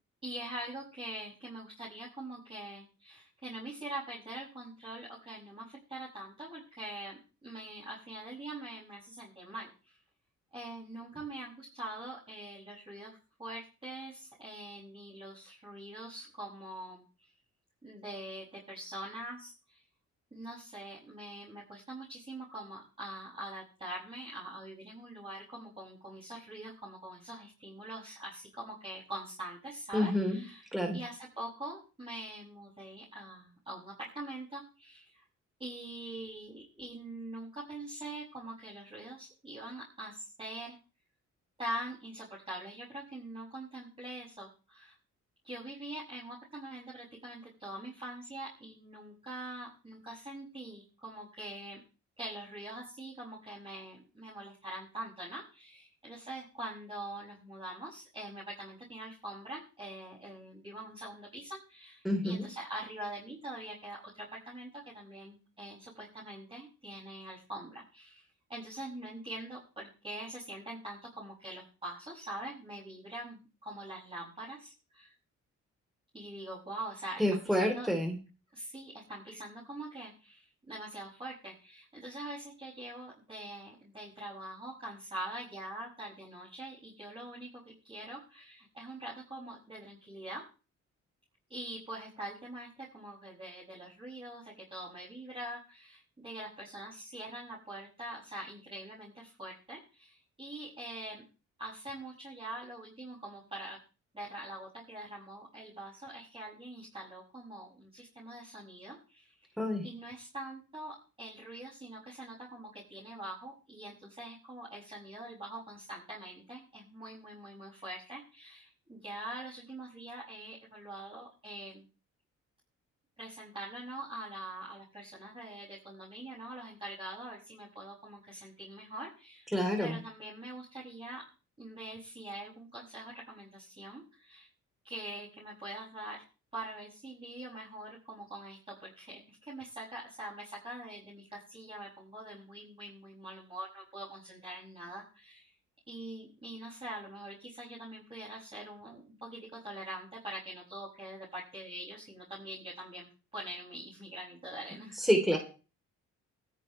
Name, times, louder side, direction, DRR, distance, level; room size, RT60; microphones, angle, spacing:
voice 1, 0.2-10.0 10.5-17.0 17.8-19.8 20.3-35.2 35.6-40.8 41.6-45.0 45.4-51.8 52.2-75.1 76.1-77.9 78.5-90.4 91.5-101.3 101.6-103.8 104.1-109.3 109.8-121.8 123.2-129.5 129.8-131.2 131.6-134.5 134.8-136.2 136.5-145.5 145.9-155.0, right 1 dB, 20° right, -6 dB, 7.1 m, -44 dB
voice 2, 29.9-30.4 30.7-31.0 62.0-62.4 77.2-78.2 109.6-109.8 129.5-130.0 155.0-155.4, equal, ahead, 1 dB, 3.6 m, -28 dB
16.0 x 15.5 x 3.3 m, 0.35 s
cardioid pair, 90°, 30 cm